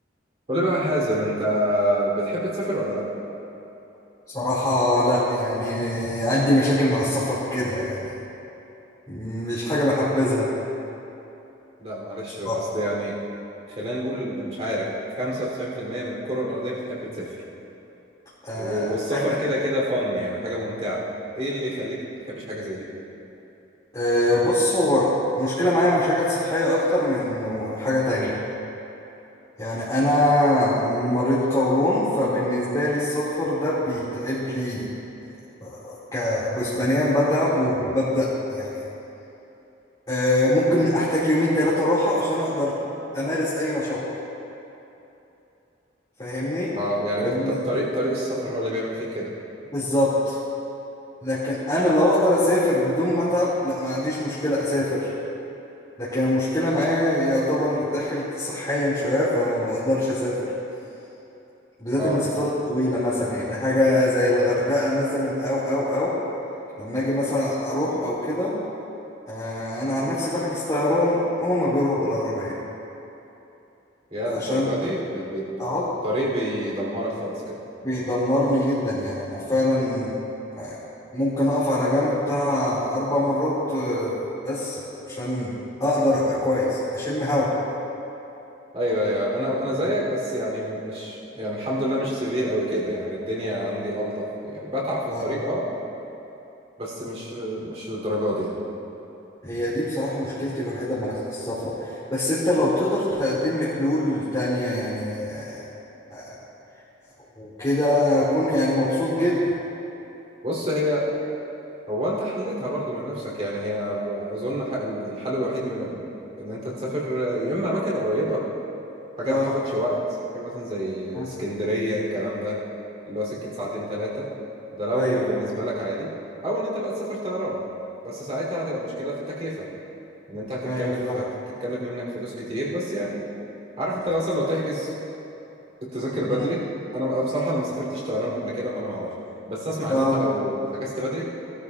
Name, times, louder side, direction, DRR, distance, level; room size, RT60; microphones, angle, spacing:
voice 1, 0.5-3.0 11.8-13.1 13.7-14.9 15.1-17.4 18.5-21.0 21.3-22.9 46.8-49.3 62.0-62.3 74.1-77.6 88.7-95.7 96.8-98.6 110.4-111.1 111.9-116.0 116.4-118.4 119.2-120.0 120.3-122.6 123.0-124.3 124.7-126.1 126.4-127.6 128.0-129.7 130.3-133.2 133.8-134.9 135.8-136.6 136.9-139.1 139.5-141.3, equal, 35° right, -5 dB, 3.2 m, -27 dB
voice 2, 4.3-8.1 9.1-10.5 12.4-12.5 18.4-19.2 23.9-25.1 25.4-28.4 29.6-34.8 35.6-38.8 40.1-42.7 43.1-44.0 46.2-46.7 47.3-47.6 49.7-50.4 51.2-55.1 56.0-60.5 61.8-66.1 66.8-68.5 69.3-72.6 74.3-74.7 75.6-75.9 77.8-80.1 80.5-80.8 81.1-84.2 84.4-85.5 85.8-87.5 95.1-95.2 99.4-105.6 106.1-106.3 107.4-109.4 119.3-119.5 121.1-121.3 124.9-125.2 130.6-131.2 136.4-136.5 139.9-140.1, left 1 dB, 20° left, -11 dB, 2.3 m, -23 dB
19.0 x 13.5 x 2.4 m, 2.9 s
head